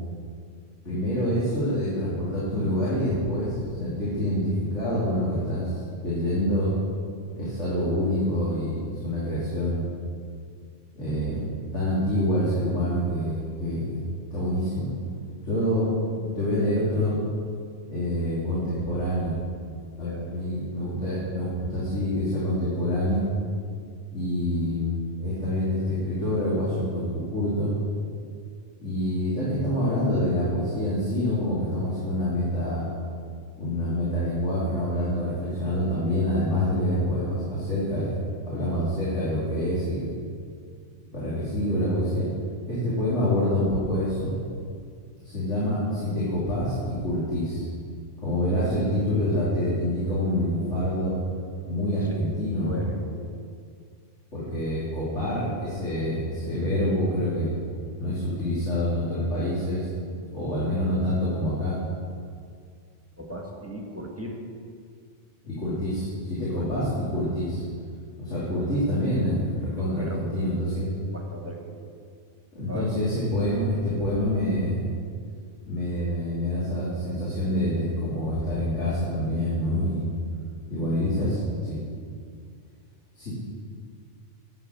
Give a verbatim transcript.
Primero eso de transportar tu lugar y después sentirte identificado con lo que estás leyendo es algo único y es una creación eh, tan antigua del ser humano que, que está buenísimo. Yo te voy a leer otro eh, contemporáneo. A mí me gusta, me gusta así que sea contemporáneo y es también de este escritor, Washington Cucurto. Y ya que estamos hablando de la poesía en sí, ¿no? Como que estamos haciendo una meta, una metalenguaje, ¿no? Hablando, reflexionando también, además de leer poemas acerca de, hablamos acerca de lo que es y para qué sirve la poesía. Este poema aborda un poco eso. Se llama Si te copás y curtís. Como verás, el título ya te indica un lunfardo muy argentino, ¿no? Porque copar, ese, ese verbo, creo que no es utilizado en otros países, o al menos no tanto como acá. Copás y curtir. Y curtís. Si te copás y curtís. O sea, curtís también es recontra argentino, entonces. Entonces ese poema, este poema me, me, me da esa sensación de, de como estar en casa también, ¿no? Y, y bueno, y dice así, sí. Sí.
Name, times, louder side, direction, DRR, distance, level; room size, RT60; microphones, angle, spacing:
voice 1, 0.8-6.7 7.3-9.8 10.9-11.5 11.7-14.0 14.3-14.9 15.4-15.9 16.3-17.2 17.9-19.4 20.0-23.2 24.1-27.7 28.8-32.8 33.5-40.1 41.1-42.3 42.6-44.3 45.2-47.6 48.2-51.2 51.6-52.8 54.3-57.5 58.0-59.9 60.3-61.8 65.4-66.9 67.1-67.6 68.2-70.9 72.5-75.0 75.7-80.0 80.7-81.8 83.1-83.3, left 1 dB, 70° left, -9 dB, 3.3 m, -26 dB
voice 2, 20.0-20.4 52.1-52.2 52.6-53.2 63.2-64.4 66.5-66.7 69.8-70.3 70.7-71.9 72.7-72.9, equal, 10° right, 0 dB, 1.7 m, -38 dB
11.0 x 7.9 x 7.5 m, 2.2 s
omnidirectional pair, 1.3 m